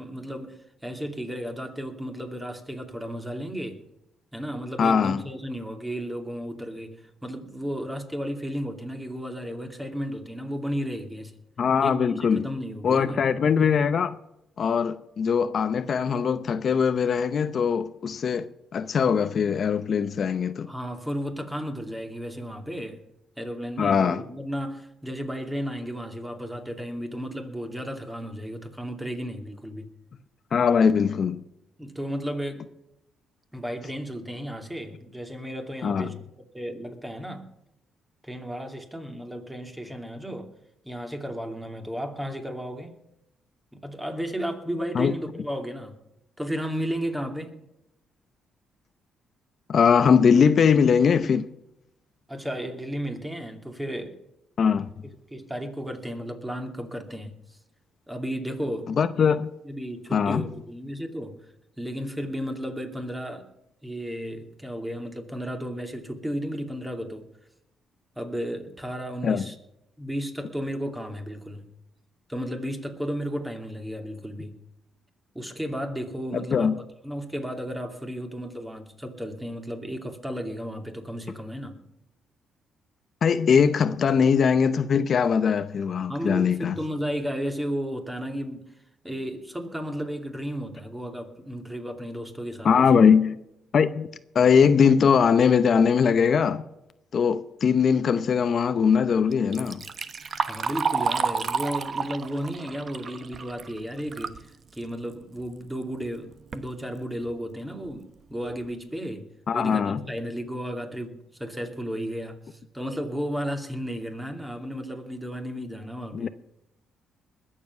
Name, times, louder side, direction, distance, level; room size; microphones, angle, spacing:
voice 1, 0.0-3.8 4.3-11.4 11.8-13.2 20.7-23.0 23.4-29.9 31.8-32.7 33.5-36.2 36.5-37.5 38.2-40.5 40.8-43.0 43.7-46.0 46.4-47.6 52.3-54.2 55.3-57.4 58.1-59.0 59.6-61.4 61.8-63.5 63.8-67.3 68.2-69.6 70.0-71.7 72.3-74.6 75.3-81.8 86.1-88.7 89.0-92.9 100.4-116.3, equal, 10° right, 2.7 m, -33 dB
voice 2, 4.8-5.2 11.6-12.5 12.8-14.2 14.6-18.5 18.7-20.7 23.8-24.2 30.5-31.4 35.8-36.1 44.9-45.2 49.7-51.5 54.6-54.9 59.0-59.5 60.1-60.4 69.2-69.5 76.5-76.8 83.2-86.7 92.6-93.4 93.7-94.1 94.3-96.7 97.1-99.8 109.5-110.0 116.1-116.3, left 6 dB, 50° left, 0.7 m, -21 dB
Liquid, 99.3-104.4 104.8-104.9 105.8-105.9 106.3-106.7 107.3-107.4 107.9-108.0 108.4-108.7, right 5 dB, 45° right, 1.1 m, -30 dB
21.0 x 7.6 x 6.0 m
cardioid pair, 90°, 0 cm